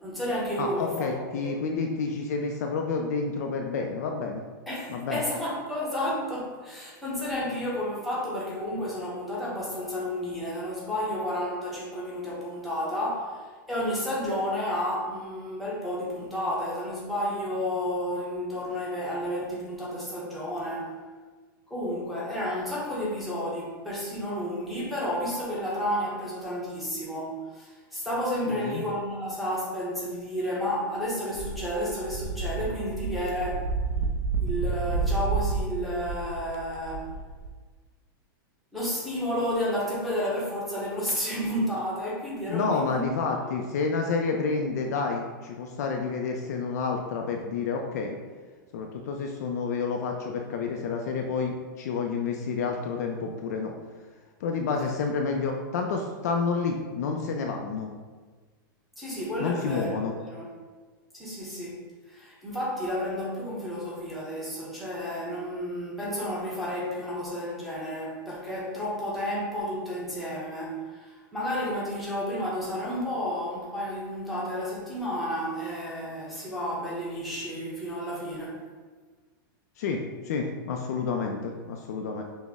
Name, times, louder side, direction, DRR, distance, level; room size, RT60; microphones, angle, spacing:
voice 1, 0.0-0.9 1.3-1.5 4.7-20.9 21.7-33.7 34.4-37.1 38.7-43.1 43.4-43.5 59.0-59.9 60.3-60.5 61.1-61.8 62.1-78.6, equal, ahead, -8 dB, 0.7 m, -31 dB
voice 2, 0.6-4.4 4.9-5.2 28.5-28.8 42.5-48.2 48.7-53.7 54.4-57.9 59.4-60.1 79.8-82.2, left 4 dB, 50° left, 2 dB, 0.4 m, -29 dB
sound 1, 31.3-37.5, right 4 dB, 40° right, 0.4 m, -30 dB
6.0 x 2.0 x 3.4 m, 1.4 s
supercardioid pair, 180°, 12 cm